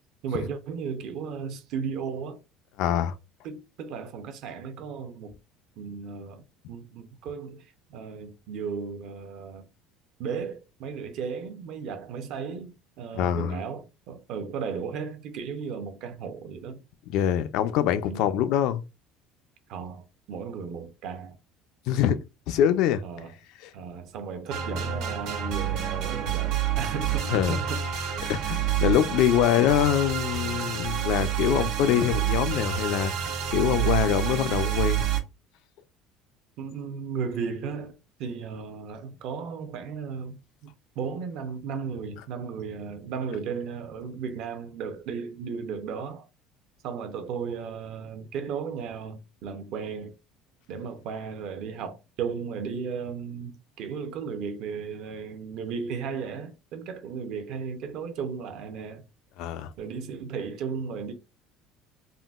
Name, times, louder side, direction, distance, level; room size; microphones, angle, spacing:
voice 1, 0.2-2.4 3.4-5.4 5.8-9.6 10.2-16.8 18.0-18.4 19.7-21.4 23.0-23.3 23.7-27.8 28.6-29.1 36.6-46.3 46.8-50.1 50.7-59.0 59.8-61.1, right 6 dB, 60° right, 0.6 m, -35 dB
voice 2, 2.8-3.2 13.1-13.6 17.1-18.8 21.9-23.0 23.6-23.7 27.3-27.6 28.3-33.1 33.5-35.0 59.4-59.7, left 10 dB, 65° left, 0.3 m, -24 dB
sound 1, 24.5-35.2, right 10 dB, 80° right, 1.3 m, -28 dB
3.7 x 2.0 x 2.3 m
cardioid pair, 145°, 0 cm